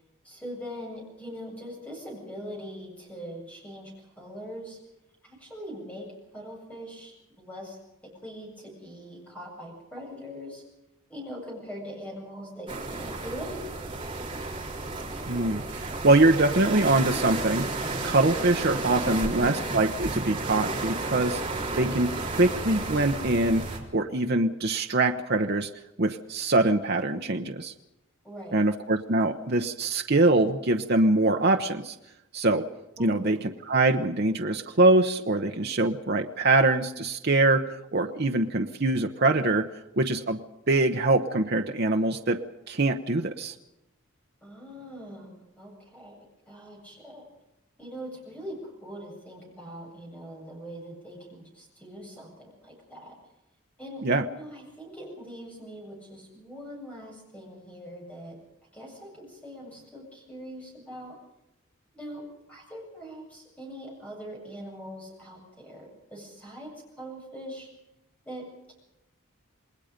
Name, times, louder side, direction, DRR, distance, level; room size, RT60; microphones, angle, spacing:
voice 1, 0.2-4.8 5.2-6.1 6.3-10.6 11.1-13.6 19.0-19.6 28.2-28.6 33.0-33.5 44.4-46.2 46.5-47.3 47.8-53.1 53.8-58.4 58.7-61.1 61.9-62.2 62.5-67.7 68.2-68.7, equal, 5° left, -1 dB, 7.6 m, -42 dB
sound 1, 12.7-23.8, right 3 dB, 25° right, 3.7 m, -32 dB
voice 2, 15.3-21.4 21.8-25.7 26.0-27.7 28.5-31.9 32.3-32.7 33.0-33.4 33.7-39.7 40.0-40.4 40.7-42.4 42.7-43.5 54.0-54.2, right 2 dB, 45° right, 4 dB, 0.9 m, -24 dB
28.0 x 20.0 x 5.2 m, 0.92 s
head